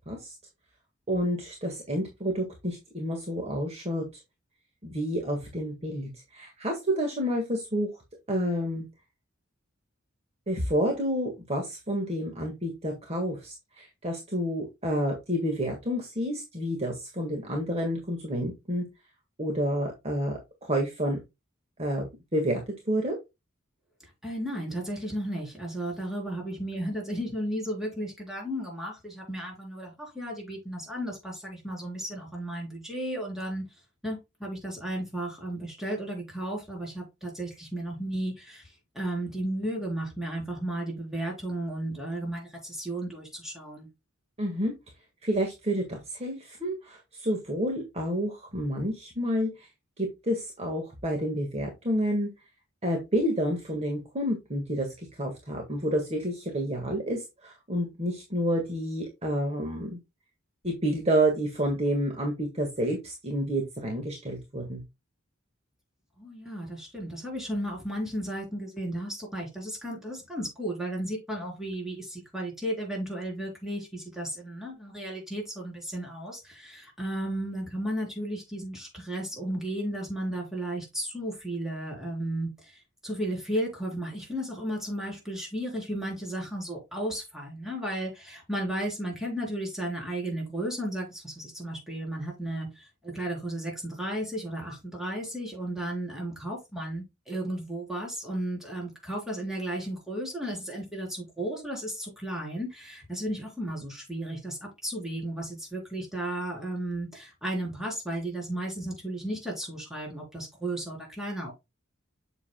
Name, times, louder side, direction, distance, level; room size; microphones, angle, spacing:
voice 1, 1.1-4.0 4.8-7.9 8.3-8.8 10.5-18.8 19.4-20.4 20.7-21.2 21.8-23.2 44.4-44.7 45.2-49.7 50.0-52.3 52.8-54.9 55.2-60.0 60.6-64.8, equal, 30° right, 1.8 m, -29 dB
voice 2, 24.2-33.6 34.0-43.9 66.2-111.5, right 1 dB, ahead, 4.0 m, -34 dB
7.9 x 6.7 x 2.3 m
head